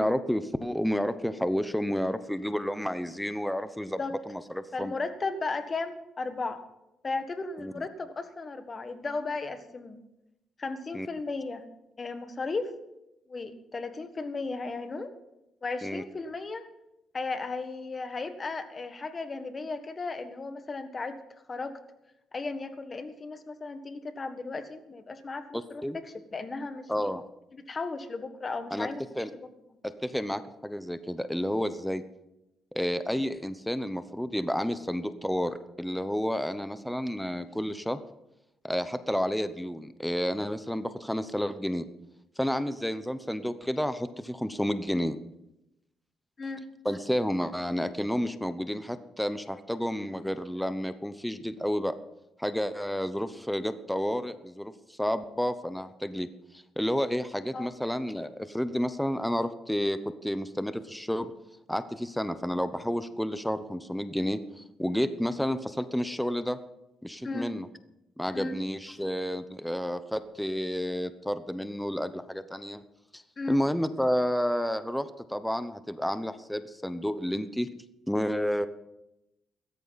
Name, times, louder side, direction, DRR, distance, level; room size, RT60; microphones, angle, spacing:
voice 1, 0.0-4.0 4.3-4.9 7.6-7.7 10.9-11.1 15.8-16.0 25.5-26.0 26.9-27.2 28.7-28.9 29.2-29.3 29.8-32.0 32.7-38.0 38.6-41.9 42.4-45.2 46.8-51.9 52.4-56.3 56.8-61.3 61.7-66.6 67.0-67.7 68.2-72.8 73.1-73.2 73.5-77.7 78.1-78.7, equal, 5° left, 11 dB, 0.8 m, -30 dB
voice 2, 4.7-6.6 7.0-10.0 10.6-11.6 12.0-12.7 13.3-15.1 15.6-16.7 17.1-21.2 21.5-21.8 22.3-26.0 26.3-26.9 27.5-29.0 29.3-29.4 46.4-46.7 57.5-57.7 67.2-67.6 68.3-68.6 73.4-73.6, left 3 dB, 35° left, 9 dB, 1.6 m, -35 dB
16.0 x 14.0 x 4.1 m, 0.88 s
cardioid pair, 90°, 0 cm